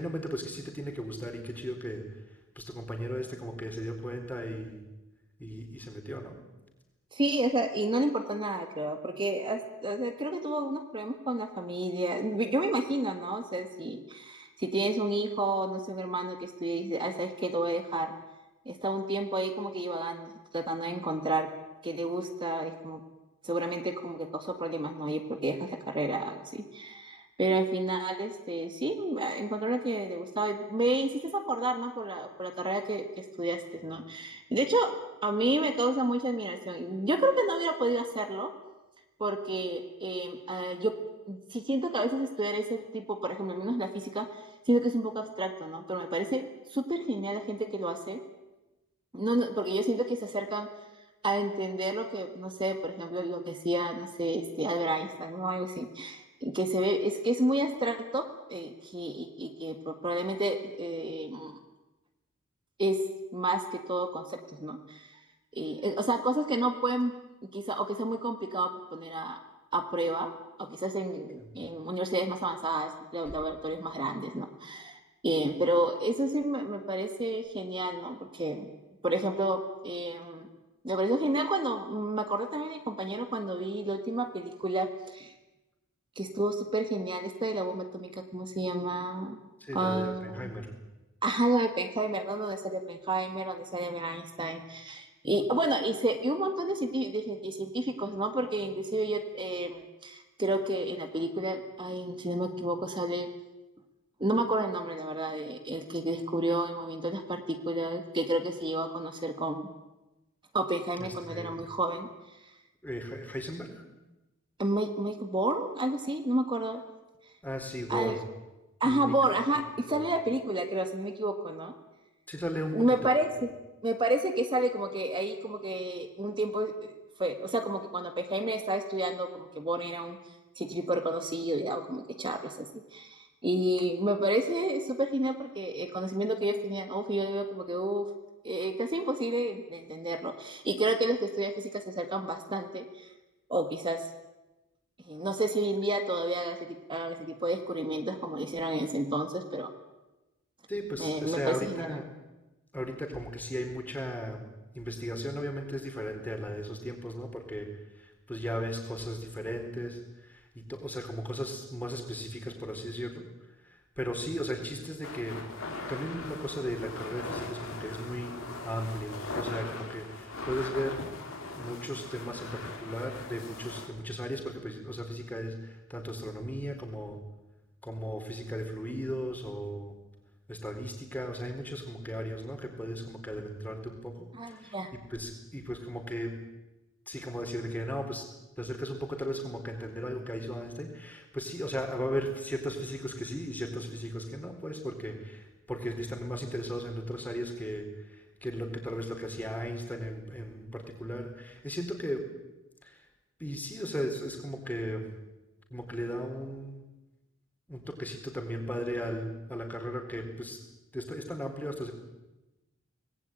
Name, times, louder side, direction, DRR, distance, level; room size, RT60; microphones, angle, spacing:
voice 1, 0.0-2.2 2.6-4.8 5.4-6.4 71.4-71.5 89.6-90.7 111.0-111.6 112.8-113.8 117.4-118.2 118.8-119.4 119.9-120.1 122.3-123.1 150.7-152.1 152.7-154.4 154.7-157.7 158.0-163.2 163.6-165.4 165.9-168.3 168.6-171.0 171.5-177.2 177.8-179.9 180.5-184.1 184.4-184.7 185.1-186.3 187.1-188.2 188.6-202.2 202.8-203.1 203.4-205.1 205.7-206.8 207.7-210.6 210.9-211.9, equal, 10° left, 4 dB, 4.0 m, -36 dB
voice 2, 7.1-18.1 18.7-21.5 21.8-23.0 23.4-34.9 35.2-38.5 39.2-40.9 41.3-44.3 44.7-46.4 46.7-48.2 49.1-50.7 51.2-58.2 58.5-61.5 62.8-63.0 63.3-65.1 65.5-67.1 67.5-69.4 69.7-70.3 70.6-78.7 79.0-80.5 80.8-85.3 86.2-89.4 89.7-90.5 91.2-103.3 104.2-109.7 110.5-112.1 114.6-116.8 117.9-118.2 118.8-119.6 119.9-121.8 122.7-123.3 123.8-126.9 127.2-130.2 130.6-132.7 132.9-138.1 138.4-143.1 143.5-144.1 145.1-146.6 146.9-149.7 151.0-152.0 184.4-184.9, right 1 dB, 25° right, 7 dB, 1.7 m, -31 dB
sound 1, 165.0-173.9, left 3 dB, 85° left, 3.8 m, -40 dB
25.5 x 19.5 x 9.3 m, 1.0 s
head